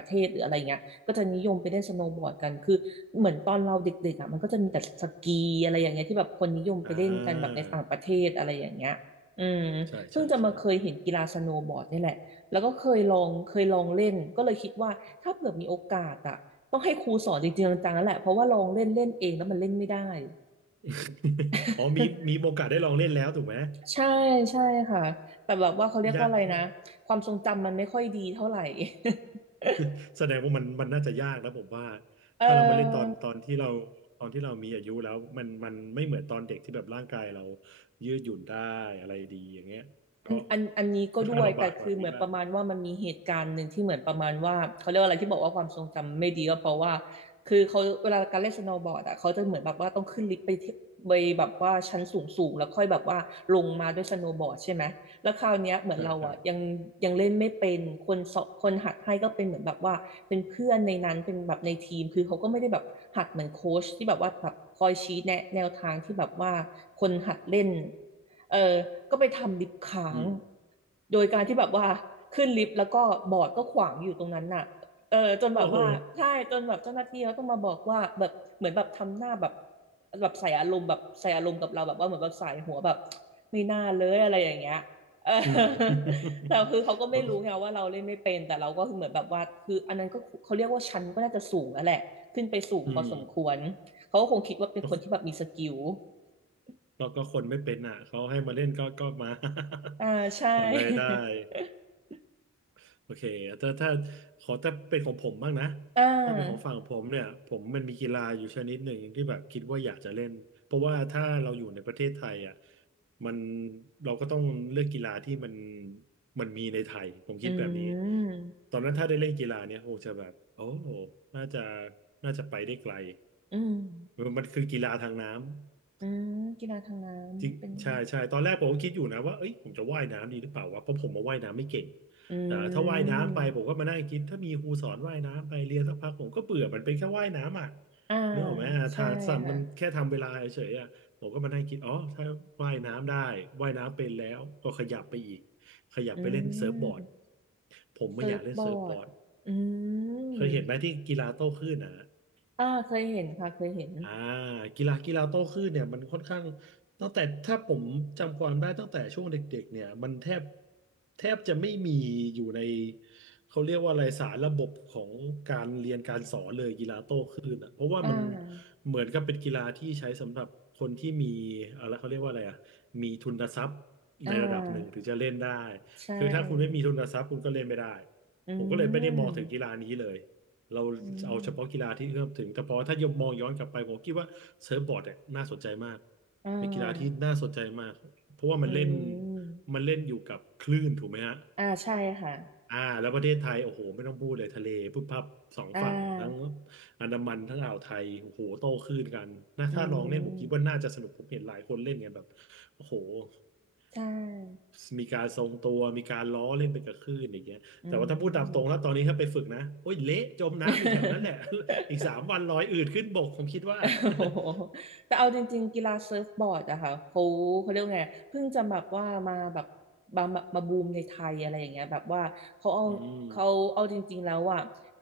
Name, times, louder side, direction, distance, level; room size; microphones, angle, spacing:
voice 1, 0.0-9.0 9.4-16.4 16.7-20.3 21.5-22.1 23.9-25.2 25.5-29.2 29.6-29.8 32.4-33.1 40.3-50.6 51.0-62.8 63.1-64.5 64.8-66.7 67.0-67.9 68.5-70.4 71.1-72.0 72.3-74.7 75.1-78.3 78.6-79.5 80.1-83.0 83.5-84.8 85.2-86.2 86.5-92.0 92.3-93.8 94.1-96.0 100.0-101.2 101.5-101.7 106.0-106.6 117.4-118.5 123.5-124.1 126.0-128.0 132.3-133.5 138.1-139.6 146.2-147.1 148.2-149.0 149.5-150.6 152.6-154.1 168.0-168.6 174.3-174.9 176.1-176.6 178.5-179.5 181.0-181.6 186.4-187.1 188.7-189.6 191.6-192.5 195.7-196.3 199.7-200.5 203.9-204.6 207.8-208.6 210.6-211.3 211.7-211.8 213.8-219.6 220.1-223.0 223.3-224.7, right 3 dB, 30° right, 0.8 m, -29 dB
voice 2, 6.8-7.8 9.9-10.5 20.8-23.8 26.0-26.6 29.8-32.0 32.5-33.9 34.2-39.9 40.3-40.5 41.2-42.3 56.0-56.4 70.1-70.4 75.5-76.0 85.4-86.5 87.2-87.4 92.9-93.2 94.8-95.0 97.0-100.0 100.6-101.5 102.8-105.9 106.3-110.5 110.7-112.5 113.2-116.0 116.4-117.9 118.7-120.3 120.6-121.9 122.2-123.1 124.2-125.7 127.4-131.9 132.2-137.8 138.3-140.9 141.2-145.4 145.7-147.0 147.7-149.1 150.3-152.0 154.0-160.5 161.2-168.4 168.8-170.5 170.8-172.6 172.9-173.8 174.2-178.1 178.6-180.2 180.7-186.0 186.6-188.0 188.4-189.2 189.7-191.4 192.7-203.3 204.8-214.3 222.9-223.4, right 5 dB, 60° right, 0.6 m, -32 dB
23.5 x 13.5 x 8.5 m
head